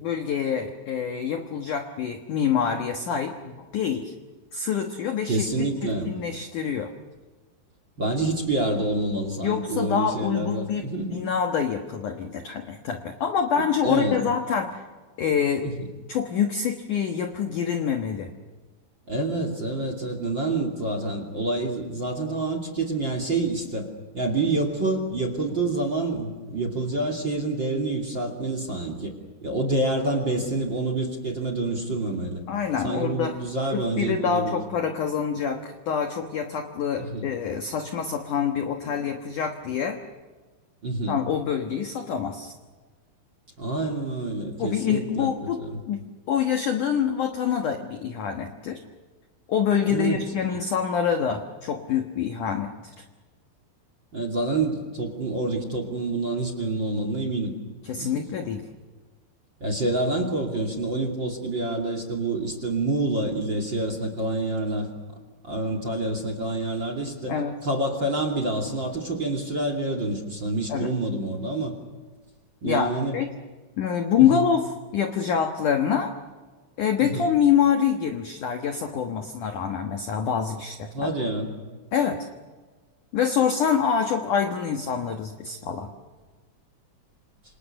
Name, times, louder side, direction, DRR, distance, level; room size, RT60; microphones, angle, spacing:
voice 1, 0.0-4.1 4.5-6.9 9.4-14.8 15.2-15.7 16.1-18.3 32.5-33.4 33.7-40.0 41.1-42.5 44.6-48.8 49.5-52.9 57.8-58.6 67.3-67.5 70.7-70.9 72.6-73.3 73.8-76.2 76.8-81.1 81.9-82.3 83.1-85.9, left 7 dB, 75° left, 5 dB, 1.8 m, -26 dB
voice 2, 5.3-6.1 8.0-11.2 13.8-14.2 15.6-15.7 19.1-23.9 24.1-29.1 29.4-32.4 32.8-34.6 37.0-37.3 40.8-41.2 43.6-45.3 45.6-45.8 49.9-50.2 54.1-57.5 57.9-58.2 59.6-64.9 65.4-67.4 67.6-71.7 72.6-73.2 74.2-74.4 77.0-77.3 80.9-81.5, right 2 dB, 30° right, 6 dB, 2.4 m, -27 dB
28.5 x 27.0 x 6.6 m, 1.3 s
omnidirectional pair, 5.7 m